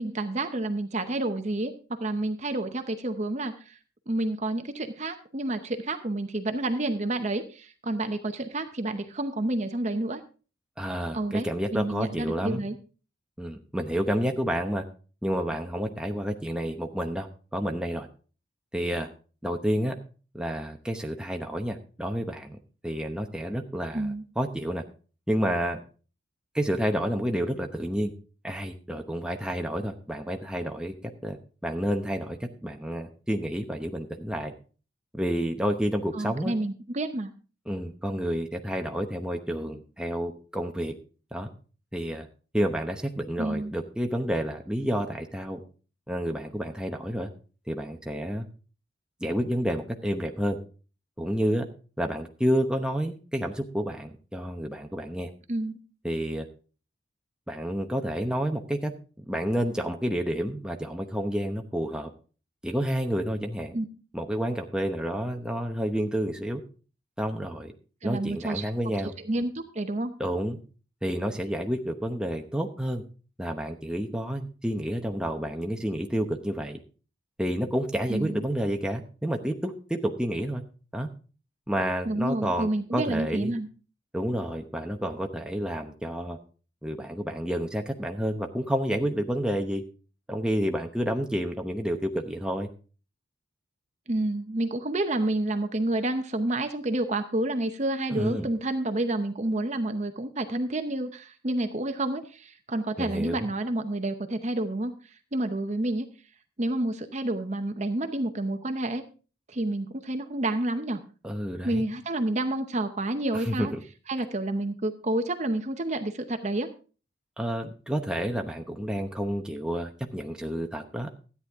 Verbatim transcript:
Mình cảm giác được là mình chả thay đổi gì ấy, hoặc là mình thay đổi theo cái chiều hướng là mình có những cái chuyện khác, nhưng mà chuyện khác của mình thì vẫn gắn liền với bạn đấy, còn bạn ấy có chuyện khác thì bạn ấy không có mình ở trong đấy nữa. À, Ừ, cái đấy, cảm giác đó mình mình khó nhận ra được chịu cái điều lắm. đấy. Ừm, mình hiểu cảm giác của bạn mà, nhưng mà bạn hổng có trải qua cái chuyện này một mình đâu, có mình ở đây rồi. Thì, à, đầu tiên á là cái sự thay đổi nha, đối với bạn thì, à, nó sẽ rất là Ừm. khó chịu nè, nhưng mà cái sự thay đổi là một cái điều rất là tự nhiên, ai rồi cũng phải thay đổi thôi, bạn phải thay đổi cách, ơ bạn nên thay đổi cách bạn, à, suy nghĩ và giữ bình tĩnh lại. Vì đôi khi trong cuộc Ờ, cái sống á này mình cũng biết mà. ừm, con người sẽ thay đổi theo môi trường, theo công việc, đó, thì, à, khi mà bạn đã xác định rồi Ừm. được cái vấn đề là lý do tại sao, ơ, người bạn của bạn thay đổi rồi á, thì bạn sẽ giải quyết vấn đề một cách êm đẹp hơn. Cũng như á là bạn chưa có nói cái cảm xúc của bạn cho người bạn của bạn nghe, Ừm. thì, ờ, bạn có thể nói một cái cách bạn nên chọn một cái địa điểm và chọn một cái không gian nó phù hợp, chỉ có hai người thôi chẳng hạn, Ừm. một cái quán cà phê nào đó nó hơi riêng tư một xíu, xong rồi Kiểu nói là một chuyện trò thẳng chuyện thắn với cuộc trò nhau. chuyện nghiêm túc đấy, đúng không? Đúng, thì nó sẽ giải quyết được vấn đề tốt hơn là bạn chỉ có suy nghĩ ở trong đầu bạn những cái suy nghĩ tiêu cực như vậy, thì nó cũng chả giải quyết được Ừm. vấn đề gì cả, nếu mà tiếp túc tiếp tục suy nghĩ thôi, đó. Mà Đúng nó rồi, ừ, còn mình cũng có biết là như thế thể mà. đúng rồi, và nó còn có thể làm cho người bạn của bạn dần xa cách bạn hơn và cũng không có giải quyết được vấn đề gì, trong khi thì bạn cứ đắm chìm trong những cái điều tiêu cực vậy thôi. Ừm, mình cũng không biết là mình là một cái người đang sống mãi trong cái điều quá khứ là ngày xưa hai đứa Ừm. từng thân và bây giờ mình cũng muốn là mọi người cũng phải thân thiết như như ngày cũ hay không ấy. Còn có thể Mình là như bạn hiểu. nói là mọi người đều có thể thay đổi, đúng không? Nhưng mà đối với mình ấy, nếu mà một sự thay đổi mà đánh mất đi một cái mối quan hệ ấy, thì mình cũng thấy nó không đáng lắm nhỉ? Ừ, Mình đấy. chắc là mình đang mong chờ quá nhiều hay sao ấy? Hay là, kiểu là, mình cứ cố chấp là mình không chấp nhận cái sự thật đấy á? Ờ, có thể là bạn cũng đang không chịu, ờ, chấp nhận sự thật đó.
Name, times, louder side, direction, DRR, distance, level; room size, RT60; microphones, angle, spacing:
voice 1, 0.0-3.8 4.1-10.2 11.1-12.8 23.9-24.2 36.1-37.3 43.4-43.7 55.5-55.8 63.7-63.9 68.0-68.7 69.3-70.2 78.1-78.5 82.0-83.7 94.1-106.1 106.6-109.0 109.5-111.0 111.6-113.7 114.1-116.7, right 1 dB, 35° right, 8 dB, 0.8 m, -29 dB
voice 2, 10.8-12.6 13.4-14.8 15.2-18.1 18.7-19.1 19.4-20.0 20.3-22.6 22.8-24.8 25.3-25.8 26.5-28.1 28.4-34.5 35.1-36.5 37.7-40.9 41.3-41.5 41.9-42.3 42.5-45.6 46.1-47.3 47.7-48.5 49.2-50.6 51.2-51.7 52.0-55.3 56.0-56.5 57.5-62.1 62.6-63.8 64.1-66.6 67.2-67.7 68.0-69.1 70.2-70.6 71.0-73.0 73.4-76.8 77.4-80.6 80.9-81.1 81.7-83.5 84.1-86.4 86.8-89.8 90.3-92.7 98.1-98.5 103.0-103.5 111.2-111.8 113.5-113.8 117.4-121.1, equal, 5° right, 3 dB, 0.9 m, -30 dB
13.0 x 9.7 x 3.6 m, 0.37 s
head